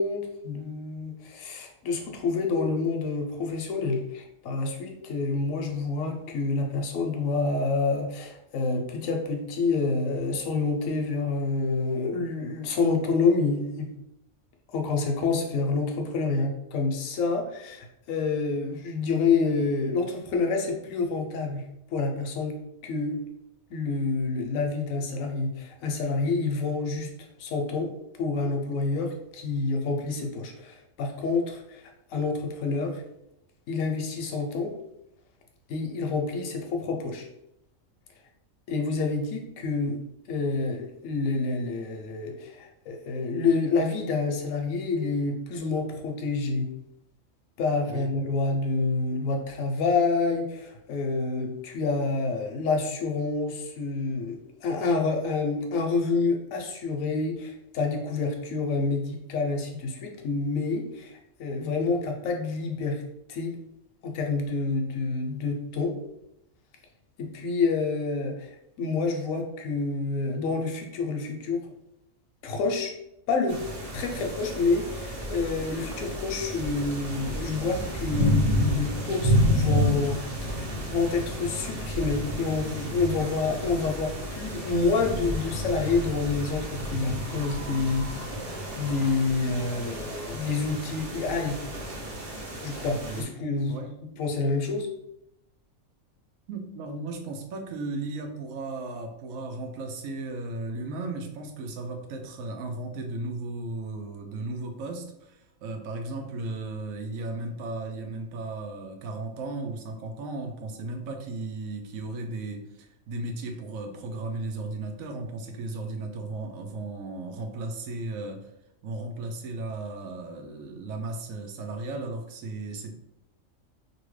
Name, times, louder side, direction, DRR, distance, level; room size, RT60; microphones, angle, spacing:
voice 1, 0.0-13.9 14.7-21.6 21.9-22.5 22.8-23.2 23.7-27.1 27.4-27.9 28.2-31.8 32.1-33.0 33.7-34.7 35.7-37.3 38.7-40.0 40.3-46.7 47.6-63.0 63.3-63.6 64.0-65.9 67.2-71.6 72.4-72.9 73.3-73.6 73.9-88.4 88.8-91.6 92.6-93.8 94.2-94.9, left 4 dB, 80° left, 2 dB, 1.0 m, -28 dB
sound 1, 73.5-93.2, equal, 50° right, 0.9 m, -30 dB
voice 2, 93.0-93.3 93.7-93.9 96.5-118.5 118.8-122.9, right 2 dB, 85° right, 5 dB, 1.0 m, -35 dB
2.8 x 2.7 x 3.1 m, 0.81 s
omnidirectional pair, 1.4 m